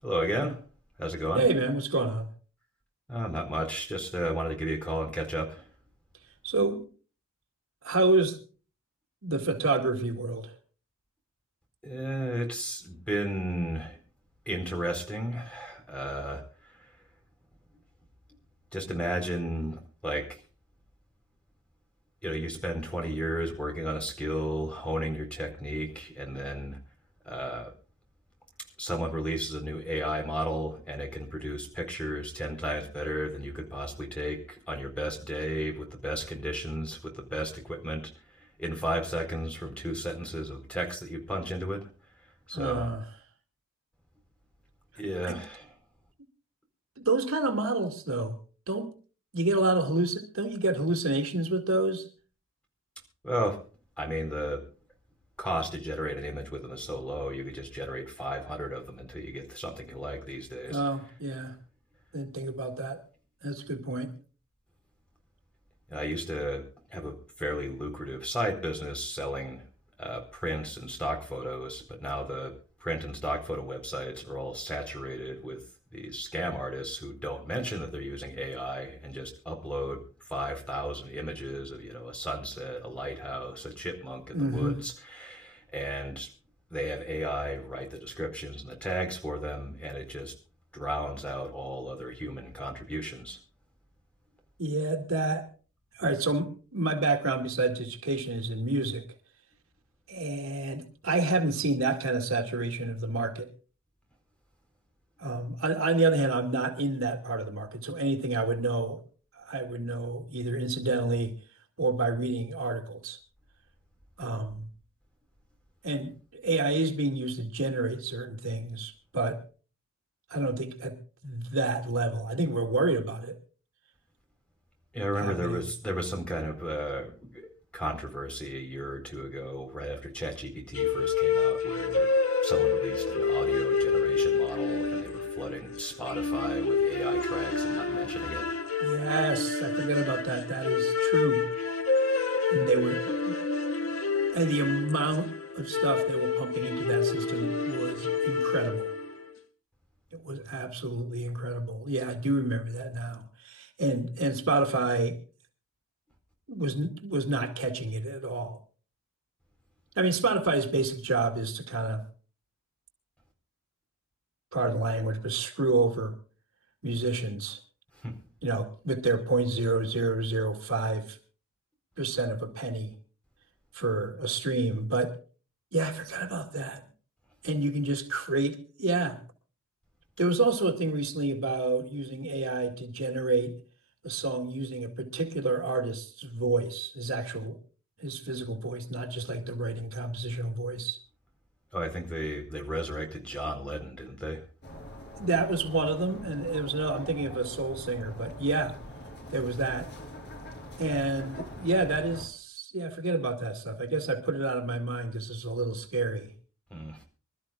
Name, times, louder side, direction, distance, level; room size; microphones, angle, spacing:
voice 1, 0.0-0.6 1.0-1.4 3.1-5.7 11.8-14.0 14.5-16.9 18.7-20.4 22.2-26.8 27.2-27.7 28.8-38.1 38.4-41.9 42.5-42.9 45.0-45.7 53.2-53.6 54.0-54.6 55.4-60.8 65.9-66.6 66.9-69.6 70.0-72.5 72.8-75.6 75.9-80.0 80.3-86.3 86.7-90.3 90.7-93.4 124.9-132.1 132.4-138.5 167.9-168.1 191.7-194.4 206.7-207.0, equal, 5° left, 4.3 m, -34 dB
voice 2, 1.3-2.3 6.4-6.8 7.8-8.4 9.2-10.5 42.5-43.0 45.2-45.4 47.0-48.4 48.7-48.9 49.3-52.1 60.7-61.6 62.1-63.0 63.4-64.1 84.3-84.8 94.6-95.5 95.9-99.0 100.1-103.5 105.2-109.0 109.4-111.3 111.8-113.2 114.2-114.7 115.8-119.4 120.3-121.0 121.2-123.4 125.1-125.7 138.8-141.5 142.5-143.4 144.3-148.9 150.1-155.2 156.5-158.6 160.0-162.0 164.5-166.1 166.8-167.6 168.4-171.2 172.0-172.9 173.7-175.1 175.7-176.8 177.4-179.2 180.2-183.5 184.0-187.6 188.0-191.0 195.2-198.8 199.3-199.9 200.8-206.3, right 2 dB, 85° right, 2.5 m, -29 dB
sound 1, 130.8-149.3, left 5 dB, 90° left, 1.9 m, -28 dB
sound 2, 194.6-202.3, equal, 55° left, 5.2 m, -43 dB
26.5 x 13.0 x 2.5 m
head